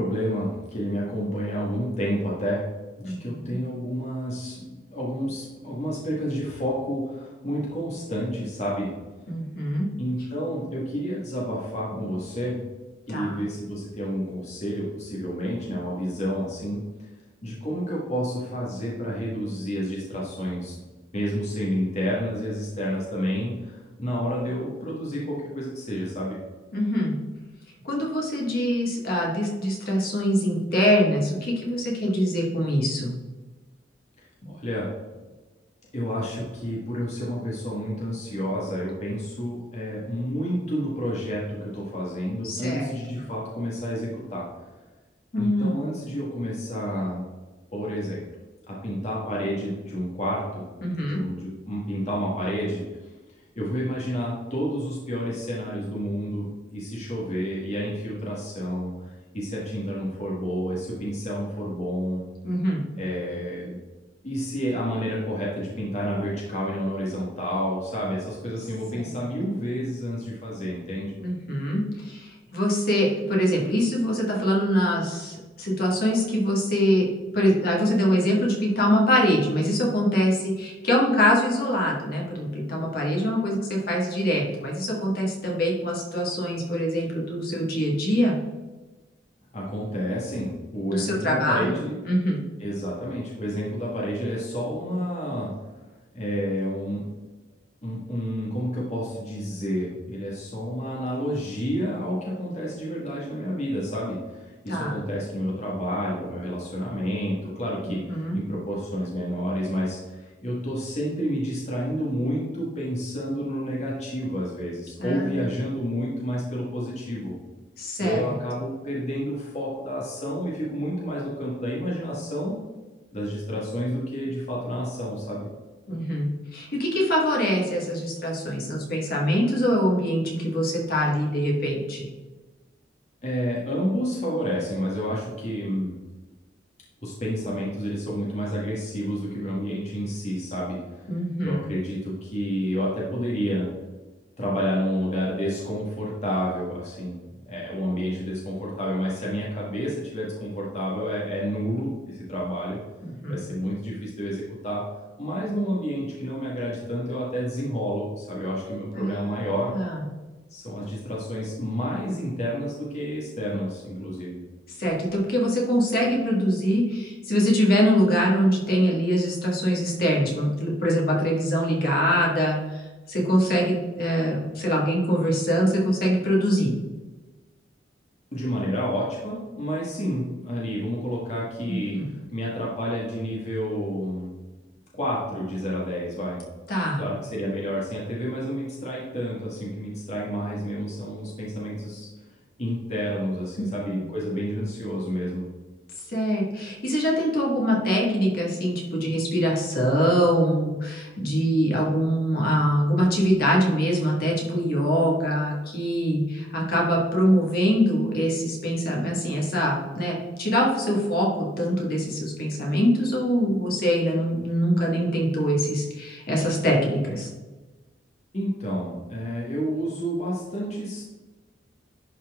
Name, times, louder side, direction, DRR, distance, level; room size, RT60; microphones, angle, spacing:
voice 1, 0.0-2.6 3.0-8.9 10.0-12.6 13.1-17.1 17.4-20.7 21.1-26.4 34.4-34.9 35.9-44.5 45.4-47.2 47.7-48.2 48.7-50.7 51.0-52.8 53.5-62.2 63.0-63.8 64.2-71.2 89.5-92.0 92.6-95.5 96.1-97.1 97.8-117.3 118.0-122.6 123.1-125.5 133.2-136.0 137.0-141.1 141.4-143.7 144.4-147.2 147.5-152.8 153.3-154.8 155.2-159.7 160.5-164.4 178.3-184.3 184.9-186.4 187.0-192.1 192.6-195.5 218.3-221.1, equal, 40° left, -4 dB, 1.5 m, -29 dB
voice 2, 3.0-3.6 9.3-9.9 13.1-13.5 26.7-27.2 27.8-33.2 42.4-42.9 45.3-45.9 50.8-51.2 62.4-62.8 68.9-69.2 71.2-77.1 77.3-88.4 90.9-91.8 92.0-92.4 104.7-105.0 107.9-108.4 115.0-115.4 117.8-118.4 125.9-132.1 141.1-141.7 153.0-153.4 158.9-160.0 164.8-172.8 173.1-176.7 181.7-182.1 186.7-187.0 193.6-194.1 196.1-217.3, equal, 55° left, -1 dB, 1.8 m, -24 dB
11.0 x 4.3 x 3.6 m, 1.2 s
head